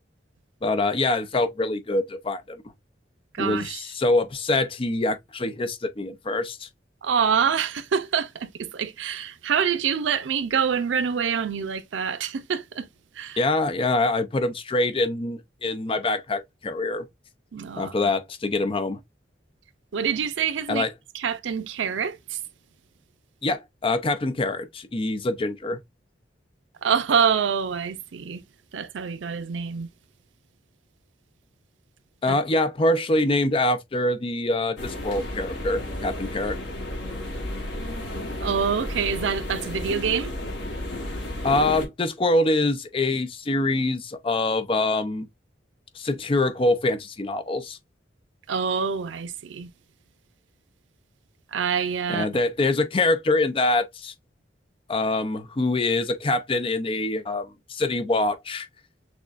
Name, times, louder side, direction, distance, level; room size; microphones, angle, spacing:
voice 1, 0.6-2.6 3.4-6.7 13.4-17.1 17.8-19.0 20.7-20.9 23.4-25.8 32.2-36.6 41.4-45.3 46.0-47.8 52.1-54.1 54.9-58.7, left 2 dB, 30° left, 0.5 m, -24 dB
voice 2, 3.4-3.8 7.0-12.9 13.2-13.4 17.5-17.9 19.9-20.8 21.1-22.2 26.8-28.4 28.7-29.9 32.3-32.4 38.4-40.3 48.5-49.7 51.5-52.3, right 6 dB, 90° right, 0.5 m, -26 dB
sound 1, 34.8-41.9, left 1 dB, 75° left, 1.3 m, -32 dB
6.1 x 2.2 x 2.4 m
head